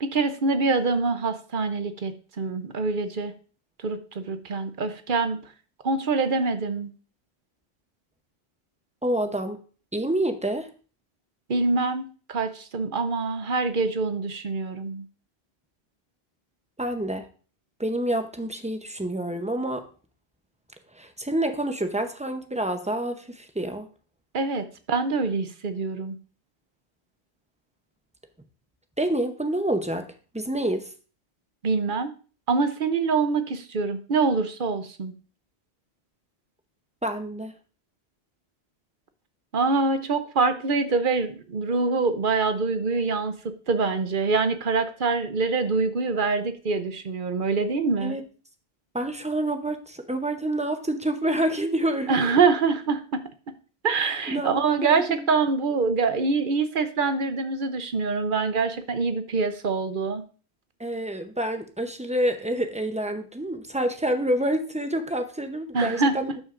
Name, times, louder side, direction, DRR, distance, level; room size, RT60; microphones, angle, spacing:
voice 1, 0.0-3.3 3.8-5.4 5.8-6.9 11.5-15.1 24.3-26.2 31.6-32.1 32.5-35.1 39.5-48.2 52.1-53.5 53.8-60.2 65.7-66.2, right 4 dB, 55° right, 9 dB, 0.9 m, -25 dB
voice 2, 9.0-9.6 9.9-10.7 16.8-17.3 17.8-19.8 21.0-23.9 29.0-30.1 30.3-30.9 37.0-37.5 48.0-48.2 48.9-52.2 54.3-55.3 60.8-66.4, right 1 dB, 10° right, 6 dB, 0.6 m, -27 dB
12.0 x 6.2 x 2.5 m, 0.38 s
omnidirectional pair, 1.1 m